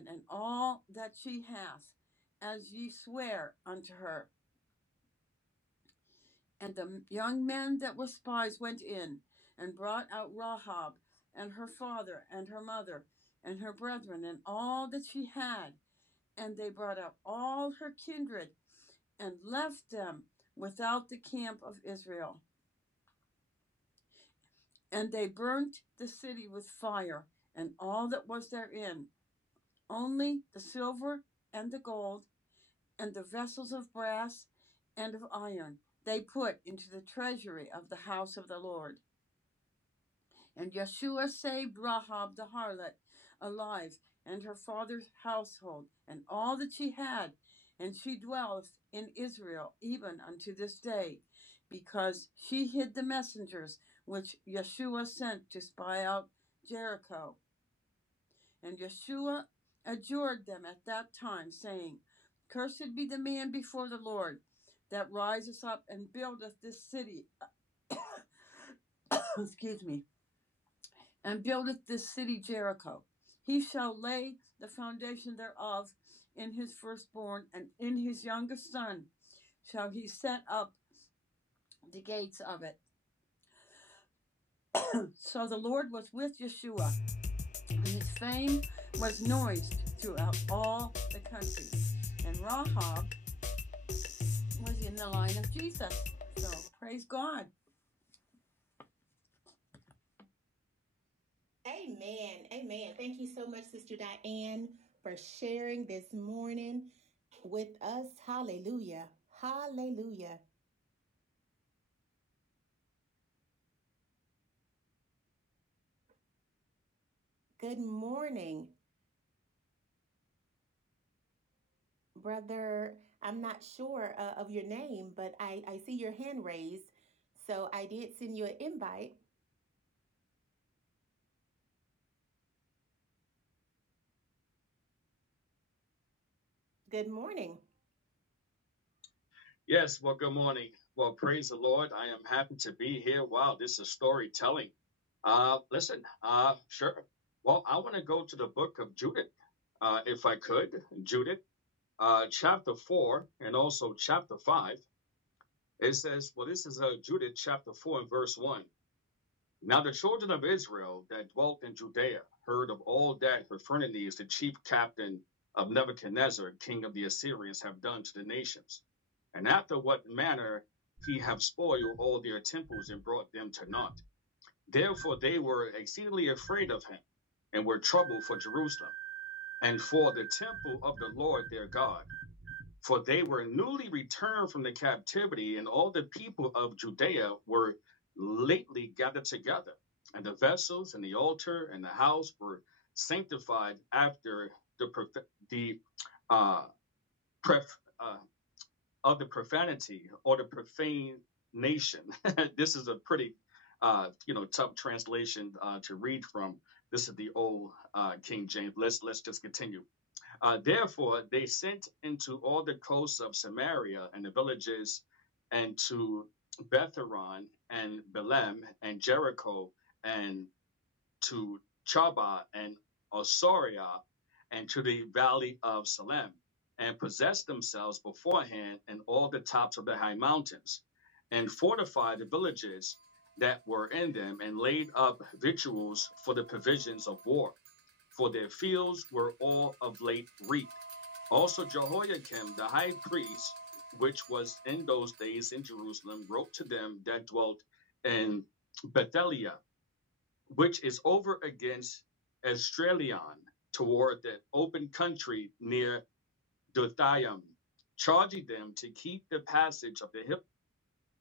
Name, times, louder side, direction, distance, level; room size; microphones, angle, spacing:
voice 1, 0.0-1.9 2.4-4.2 6.6-10.9 11.3-13.0 13.4-15.7 16.4-18.5 18.8-20.2 20.6-22.4 24.1-24.3 24.9-25.7 26.0-27.2 27.5-29.1 29.9-31.2 31.5-32.2 33.0-34.4 35.0-35.8 36.1-39.0 40.3-44.0 44.3-53.8 54.1-56.2 56.6-57.3 58.6-59.4 59.8-62.0 62.5-64.4 64.9-67.2 67.9-68.8 69.1-70.0 71.0-73.0 73.5-80.7 80.9-81.1 81.8-82.7 83.6-84.0 84.7-86.9 87.8-89.7 90.0-93.1 94.5-96.1 96.4-97.5, left 1 dB, 10° left, 0.9 m, -40 dB
sound 1, 86.8-96.7, left 3 dB, 40° left, 0.5 m, -37 dB
voice 2, 101.6-107.0 107.3-110.5 117.6-118.7 122.2-126.9 127.4-129.2 136.9-137.7, right 4 dB, 35° right, 0.4 m, -41 dB
voice 3, 139.7-140.7 141.0-144.7 145.2-147.0 147.4-149.2 149.8-151.4 152.0-154.8 155.8-158.6 159.6-165.2 165.5-168.8 169.3-170.6 171.0-173.9 174.7-177.0 177.5-178.9 179.6-182.0 182.8-187.7 188.2-189.7 190.1-192.6 193.0-195.1 195.5-196.7 197.4-198.2 199.0-201.2 201.5-203.3 203.8-206.6 206.9-209.8 210.2-215.0 215.5-216.3 216.7-219.7 220.0-220.5 221.2-221.6 221.9-222.8 223.1-224.0 224.5-226.3 226.8-230.8 231.3-232.9 233.4-237.5 238.2-240.6 241.3-243.5 244.0-247.6 248.0-248.4 248.9-249.6 250.6-252.0 252.4-253.4 253.7-256.0 256.7-257.5 258.0-260.4, left 3 dB, 75° left, 0.8 m, -32 dB
sound 2, 171.0-171.3 171.7-172.1 172.7-173.0 173.7-174.0 174.9-175.3 176.4-176.8 178.0-182.8, right 10 dB, 80° right, 0.9 m, -44 dB
sound 3, 231.5-231.6 232.0-232.1 232.5-232.6 232.9-246.8, right 3 dB, 55° right, 1.0 m, -50 dB
4.9 x 2.7 x 2.9 m
head